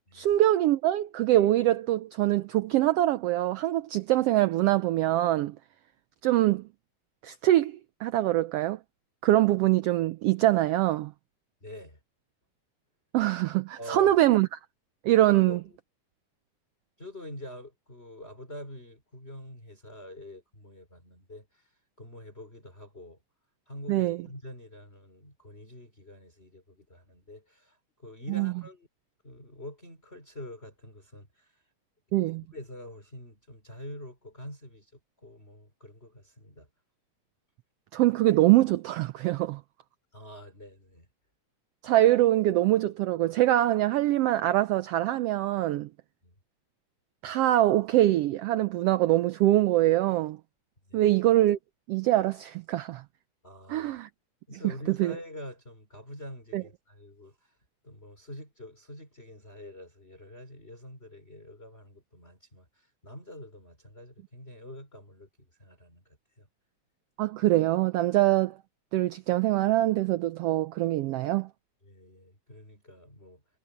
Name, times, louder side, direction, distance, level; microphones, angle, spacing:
voice 1, 0.1-5.5 6.2-6.6 7.2-8.8 9.2-11.1 13.1-14.5 15.0-15.6 23.9-24.2 28.3-28.5 32.1-32.4 37.9-39.6 41.8-45.9 47.2-50.4 50.9-51.6 51.9-53.0 53.7-54.1 54.9-55.2 56.5-56.6 67.2-68.6 68.9-71.5, right 14 dB, 85° right, 1.3 m, -24 dB
voice 2, 11.6-12.0 13.7-14.2 15.2-15.8 17.0-21.7 22.0-23.2 23.7-28.9 29.2-31.6 32.2-36.7 40.1-41.1 46.2-46.3 50.9-51.1 53.4-53.9 54.5-57.5 57.8-66.5 71.8-73.4, left 1 dB, 20° left, 5.4 m, -46 dB
omnidirectional pair, 3.4 m